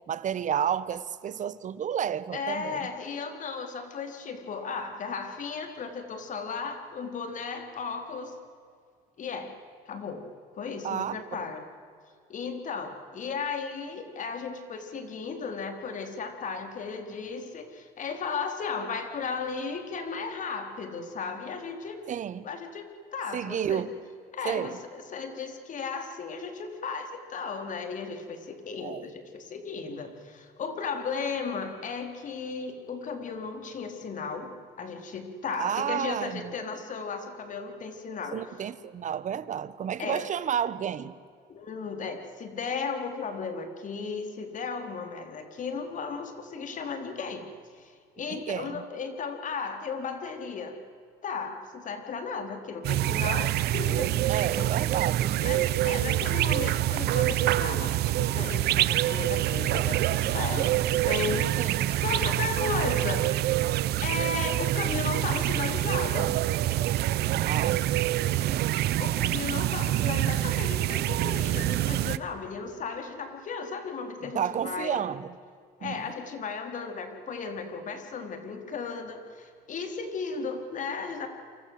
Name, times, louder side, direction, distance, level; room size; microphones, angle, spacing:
voice 1, 0.1-2.9 10.8-11.5 22.1-22.4 23.3-23.9 24.4-24.8 28.8-29.1 35.6-36.5 38.3-41.1 48.2-48.8 54.3-55.4 61.6-61.9 67.3-68.8 74.2-75.4 75.8-76.0, right 9 dB, 45° right, 1.4 m, -31 dB
voice 2, 2.3-8.4 9.2-9.5 9.9-10.2 10.6-11.6 12.3-22.0 22.4-22.8 23.1-23.8 24.3-38.4 40.0-40.3 41.5-47.5 47.8-50.8 51.2-54.7 55.4-63.3 64.0-66.4 69.0-75.0 75.8-81.3, left 5 dB, 50° left, 4.1 m, -35 dB
sound 1, 52.8-72.2, right 14 dB, 75° right, 0.9 m, -26 dB
29.0 x 25.5 x 7.9 m
cardioid pair, 110°, 17 cm